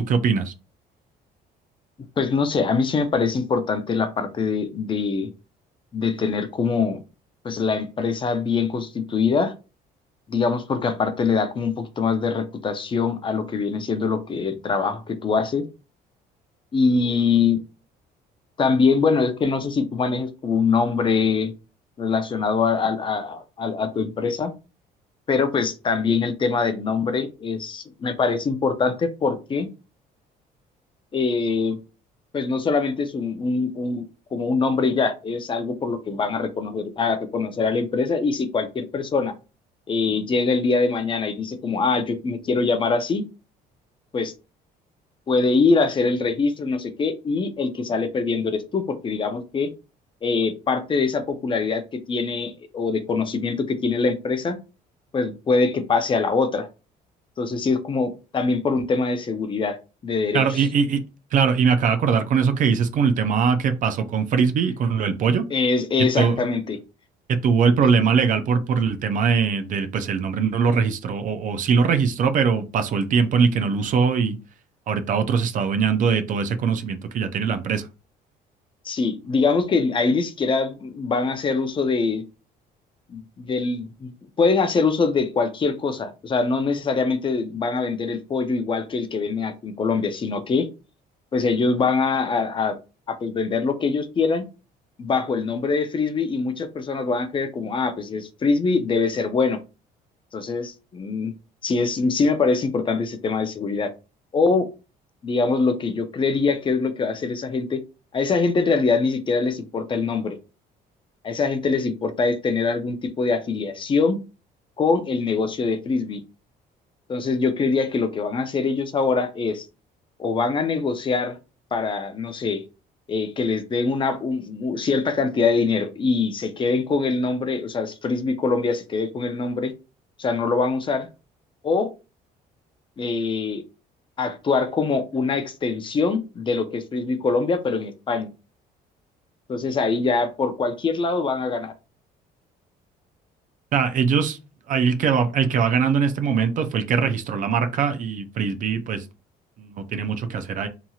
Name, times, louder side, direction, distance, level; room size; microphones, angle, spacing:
voice 1, 0.1-0.5 60.3-61.0 61.3-65.5 66.2-66.4 67.3-74.4 74.9-77.9 143.7-144.4 144.7-149.0 149.6-150.7, right 6 dB, 50° right, 0.4 m, -21 dB
voice 2, 2.2-5.3 5.9-7.0 7.4-9.5 10.3-15.6 16.7-17.6 18.6-21.5 22.0-24.5 25.3-29.7 31.1-31.8 32.3-34.1 34.3-39.3 39.9-43.2 44.1-44.3 45.3-49.7 50.2-54.6 55.1-56.7 57.4-59.8 60.0-60.7 65.5-66.8 78.8-82.2 83.1-84.1 84.4-90.7 91.3-92.8 93.1-94.4 95.0-99.6 100.3-101.3 101.6-103.9 104.3-104.7 105.2-107.8 108.1-110.4 111.2-114.2 114.8-116.2 117.1-119.7 120.2-121.4 121.7-122.6 123.1-129.7 130.2-131.1 131.6-131.9 133.0-133.6 134.2-138.3 139.5-141.7, left 4 dB, 30° left, 0.5 m, -23 dB
2.9 x 2.7 x 2.3 m
cardioid pair, 110°, 17 cm